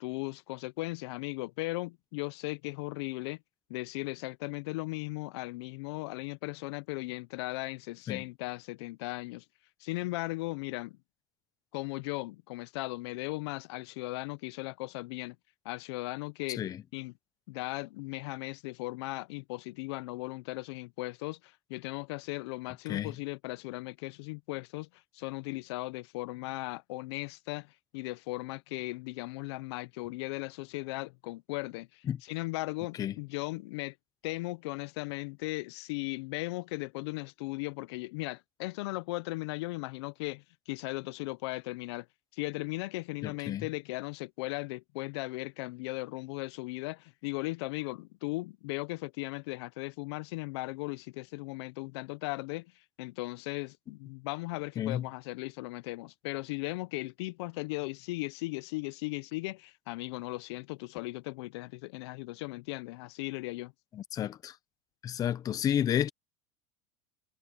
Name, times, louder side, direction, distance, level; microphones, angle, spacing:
voice 1, 0.0-3.4 3.7-9.4 9.8-11.0 11.7-15.4 15.6-16.6 16.9-17.1 17.5-34.0 34.2-42.1 42.3-63.7, left 22 dB, 80° left, 0.5 m, -37 dB
voice 2, 43.2-43.6 54.8-55.0 64.0-64.5 65.0-66.1, left 10 dB, 25° left, 0.6 m, -31 dB
supercardioid pair, 150°, 14 cm